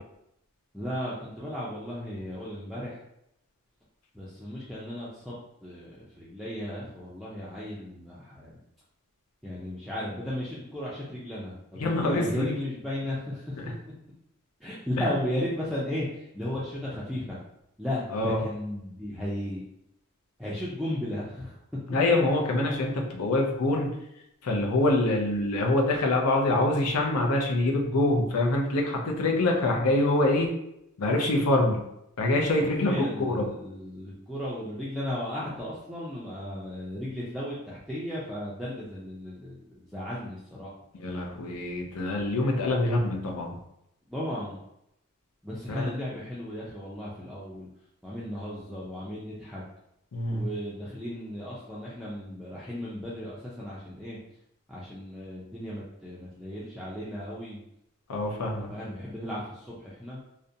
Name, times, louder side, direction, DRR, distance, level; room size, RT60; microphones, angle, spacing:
voice 1, 0.7-3.0 4.1-5.3 5.6-8.6 9.4-13.6 14.6-17.4 17.8-19.6 20.4-21.5 32.8-40.7 44.1-44.6 45.4-47.7 48.0-49.6 50.3-54.2 54.7-57.6 58.7-60.2, left 1 dB, ahead, -9 dB, 0.3 m, -35 dB
voice 2, 11.8-12.5 13.6-13.7 15.0-15.1 18.1-18.4 21.9-23.9 24.4-30.5 31.0-31.8 32.2-33.5 41.0-43.5 45.7-45.9 50.1-50.5 58.1-58.7, left 2 dB, 85° left, 1 dB, 0.5 m, -25 dB
2.4 x 2.1 x 2.6 m, 0.80 s
head